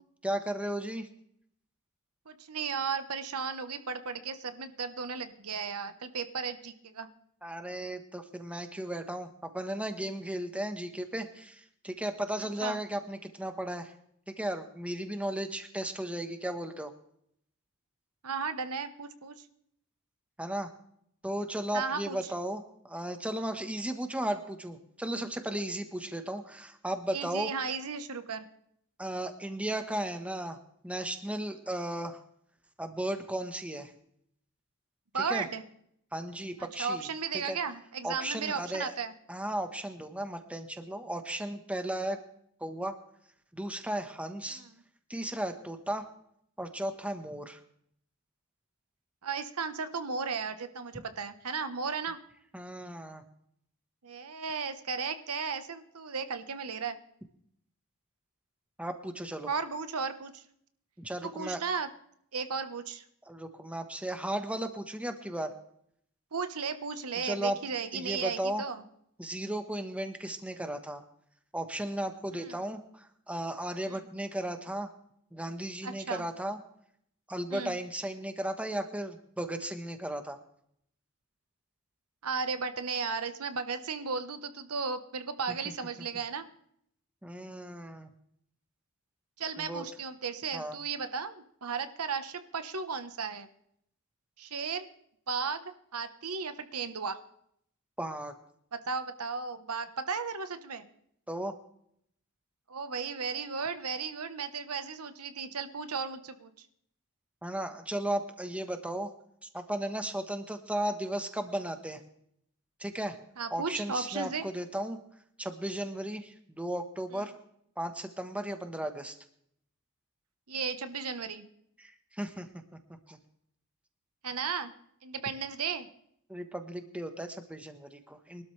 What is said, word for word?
क्या कर रहे हो जी? कुछ नहीं यार, परेशान हो गई पढ़ पढ़ के। सर में दर्द होने लग गया है यार, कल पेपर है जीके का। अरे तो फिर मैं क्यों बैठा हूँ, अपन है ना गेम खेलते हैं जीके पे। ठीक है, पता चल अच्छा। जाएगा कि आपने कितना पढ़ा है। ठीक है, और मेरी भी नॉलेज टेस्ट हो जाएगी, क्या बोलते हो? हाँ हाँ, डन है, पूछ पूछ। है ना? तो चलो हाँ आप हाँ, ये पूछ। बताओ। अ, चलो मैं आपसे इजी पूछूं हार्ड पूछूं? चलो सबसे पहले इजी पूछ लेता हूँ। आप इजी, बताओ। हाँ इजी शुरू कर। अ, इंडिया का है ना नेशनल बर्ड कौन सी है? ठीक है। बर्ड। हाँ जी, अच्छा, पक्षी। ऑप्शन भी ठीक देगा है। क्या? एग्जाम में ऑप्शन, मेरे अरे ऑप्शन आता है। हाँ ऑप्शन दूंगा, मत टेंशन लो। ऑप्शन पहला है कौवा, दूसरा है हंस, हम्म। तीसरा है तोता, और चौथा है मोर। आ, इसका आंसर तो मोर है यार, जितना मुझे पता है है ना, मोर है ना। हम्म। यस करेक्ट है। ऐसे तो तू देख हल्के में ले रहा है। आप पूछो चलो। और पूछ और पूछ। अच्छा तू रुको मैं पूछना। एक और पूछ। रुको मैं आपसे हार्ड वाला पूछूंगी आपकी बार। पूछ ले पूछ ले, चलो आप देखी जाएगी, ये नहीं आएगी बताओ, तो। जीरो को इन्वेंट किसने करा था? ऑप्शन मैं आपको देता हम्म। हूँ। अ, आर्यभट्ट हम्म। ने करा था, गांधी जी ने अच्छा। करा था, अल्बर्ट हम्म। आइंस्टाइन ने करा था, या फिर भगत सिंह ने करा था? अरे बटने यार, इसमें भगत सिंह बोल दूं तो तू तो मेरे को पागल ही समझ लेगा, है ना। हम्म। चल मैं बहुत। पूछती हूँ अब तेरे से, हाँ। तू ये बता। भारत का राष्ट्रीय पशु कौन सा है? शेर, बाघ, हाथी या फिर तेंदुआ? बाघ। बताओ बताओ, बाघ पता है तेरे को सच में? तो ओ भाई, वेरी गुड वेरी गुड, मैं तेरे को ऐसे ही सोच रही थी। चल पूछ और मुझसे पूछ। है ना, चलो आप ये बताओ। अपन है ना स्वतंत्रता दिवस कब बनाते हैं? ठीक है। हाँ पूछ, ऑप्शंस मैं ऑप्शंस दे। आपको देता हूँ। छब्बीस जनवरी, दो अक्टूबर, हम्म। पांच सितंबर या पंद्रह अगस्त। ये छब्बीस जनवरी। है ना। Independence day. रिपब्लिक डे होता है छब्बीस जनवरी को।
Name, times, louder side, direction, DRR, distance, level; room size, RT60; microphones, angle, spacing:
voice 1, 0.2-1.1 7.4-13.9 14.3-16.9 20.4-20.7 21.2-27.5 29.0-30.6 30.8-32.2 32.8-33.9 35.3-35.5 36.1-37.6 38.0-38.9 39.3-42.2 42.6-43.0 43.5-44.6 45.1-46.1 46.6-47.6 52.5-53.2 58.8-59.5 61.0-61.6 63.3-65.5 67.2-67.6 67.9-68.6 69.2-71.0 71.5-74.9 75.3-76.6 77.3-80.4 87.2-88.1 89.6-89.8 90.5-90.8 98.0-98.3 101.3-101.5 107.4-109.1 109.4-112.0 112.8-113.2 113.5-115.0 115.4-117.3 117.8-119.2 121.8-123.2 126.3-128.4, right 1 dB, 5° right, 7 dB, 1.2 m, -35 dB
voice 2, 2.3-7.1 12.6-12.8 18.2-19.3 21.7-22.2 27.1-28.5 35.1-35.6 36.8-39.1 44.5-44.7 49.2-52.2 54.0-57.0 59.5-60.4 61.2-61.9 62.3-63.0 66.3-68.8 72.3-72.6 73.9-74.0 75.8-76.2 77.5-77.8 82.2-86.4 89.4-93.5 94.4-94.9 95.3-97.2 98.7-100.9 102.7-106.5 113.4-114.4 117.1-117.2 120.5-121.4 124.2-124.7 125.0-125.9, right 5 dB, 80° right, 10 dB, 1.1 m, -35 dB
23.0 x 12.5 x 3.3 m, 0.69 s
head